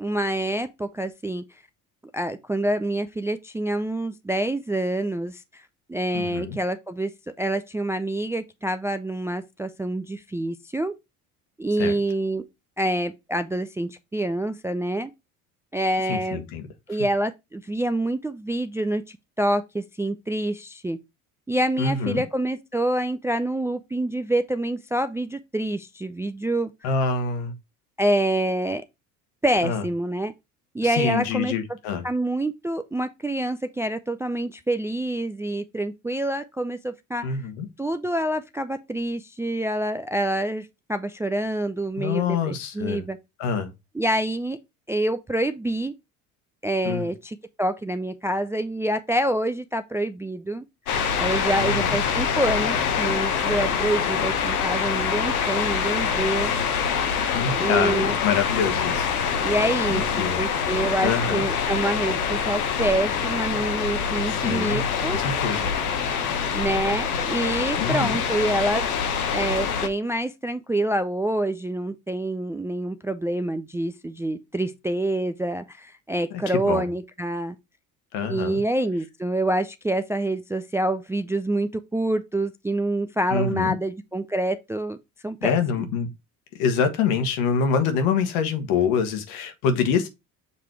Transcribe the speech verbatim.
uma época, assim, a quando a minha filha tinha uns dez anos, eh, que Uhum. ela começou ela tinha uma amiga que estava numa situação difícil, Certo. e é, adolescente, criança, né, Sim, sim, eh, entendo. e ela via muito vídeo no TikTok, assim, triste, e a minha filha Uhum. começou a entrar num looping de ver também só vídeo triste, vídeo Ah. eh, Hã. péssimo, né. E aí Sim, ela de começou de a ficar hã. muito uma criança que era totalmente feliz e tranquila, começou a ficar Uhum. tudo ela ficava triste, ela ela ficava chorando, meio Nossa. depressiva. Hã. E aí eu proibi, eh, Hum. TikTok na minha casa e até hoje tá proibido. Eh, já já faz cinco anos que isso é proibido aqui em casa, ninguém tem, ninguém vê. Hum, tá, E maravilhoso isso. e é isso, porque eu acho Aham. que é uma rede social péssima, num looping Sim, com infinito certeza. né, e Uhum. pronto, e ela é bem mais tranquila hoje, não tem nenhum problema disso, de tristeza, eh, Ah, que bom. crônica. E Aham. é isso, eu acho que essa rede social, vídeos muito curtos, que não falam Uhum. nada de concreto, são É, não péssimos. não exatamente, não não manda nenhuma mensagem boa, às vezes poderia se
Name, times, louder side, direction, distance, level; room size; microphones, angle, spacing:
voice 1, 0.0-1.4 2.1-5.6 5.9-7.1 7.4-10.9 11.6-12.4 12.8-15.1 15.7-16.4 16.9-21.0 21.5-26.7 28.0-28.8 29.4-30.3 30.7-31.5 32.0-37.3 37.8-43.2 43.9-44.6 44.9-45.9 46.6-50.6 51.2-56.5 57.6-58.1 59.4-65.2 66.5-68.9 69.3-77.5 78.3-85.0 85.2-85.6, right 1 dB, 5° right, 0.3 m, -26 dB
voice 2, 6.1-6.6 11.8-12.0 16.1-17.0 21.8-22.2 26.8-27.5 29.6-29.8 30.8-32.0 37.2-37.7 42.0-43.1 43.4-43.7 46.8-47.1 51.5-52.0 57.3-59.1 59.9-60.4 61.0-61.4 64.3-64.8 65.1-65.7 67.8-68.2 76.3-76.9 78.1-78.6 83.3-83.8 85.4-86.1 86.5-90.1, left 6 dB, 70° left, 1.4 m, -25 dB
sound 1, 50.9-69.9, left 7 dB, 85° left, 1.0 m, -25 dB
6.7 x 3.2 x 4.5 m
hypercardioid pair, 65°, 43 cm